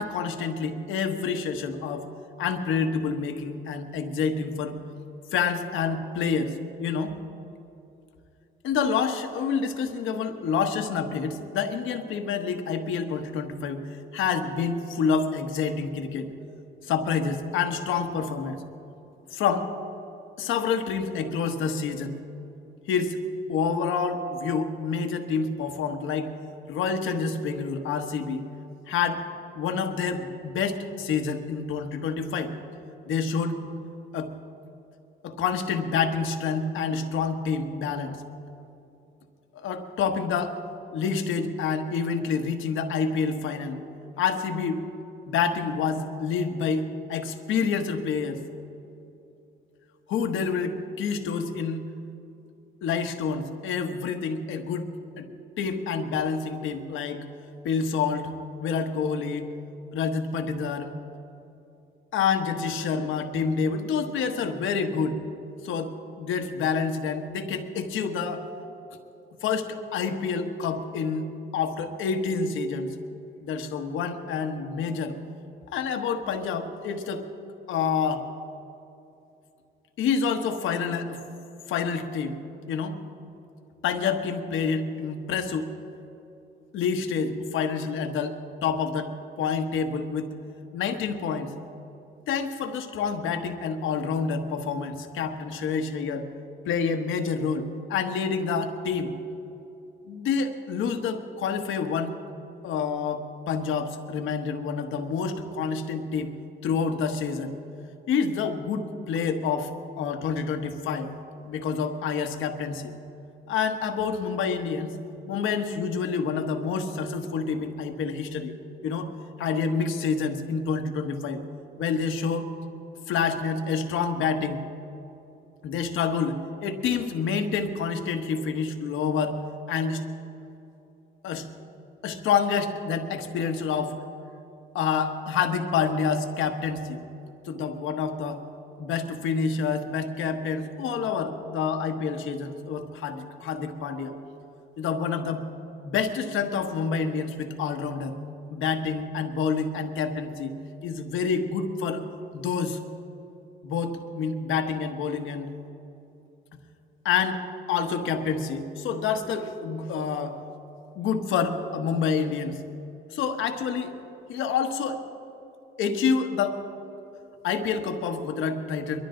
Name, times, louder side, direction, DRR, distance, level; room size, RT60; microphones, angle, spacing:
voice 1, 0.0-2.1 2.4-4.8 5.3-7.2 8.6-13.8 14.1-16.3 16.8-18.6 19.3-19.7 20.4-22.2 22.9-23.2 23.5-26.3 26.7-28.4 28.9-29.2 29.5-32.5 33.1-33.6 34.1-34.3 35.2-38.2 39.5-40.6 40.9-43.8 44.2-44.8 45.3-48.4 50.1-51.8 52.8-54.9 55.2-55.3 55.6-57.3 57.6-58.3 58.6-59.5 59.9-60.9 62.1-65.2 65.6-68.5 69.4-73.0 73.4-75.2 75.7-77.2 77.7-78.3 80.0-81.2 81.7-82.4 82.7-83.0 83.8-85.7 86.7-89.1 89.4-90.3 90.7-91.5 92.3-96.3 96.6-99.1 100.1-102.2 102.6-106.3 106.6-107.6 108.1-111.1 111.4-112.9 113.5-115.0 115.3-118.5 118.8-119.1 119.4-121.4 121.8-122.5 123.1-124.6 125.6-129.4 129.7-130.0 131.2-131.5 132.0-134.0 134.7-137.0 137.4-138.5 138.8-144.1 144.8-145.5 145.8-148.2 148.5-150.6 150.8-152.0 152.3-152.8 153.6-155.5 157.0-157.4 157.7-160.4 160.9-162.6 163.1-164.0 164.3-165.0 165.8-166.6 167.4-169.0, left 6 dB, 85° left, 5 dB, 1.2 m, -28 dB
22.5 x 12.5 x 3.8 m, 2.8 s
cardioid pair, 90°, 20 cm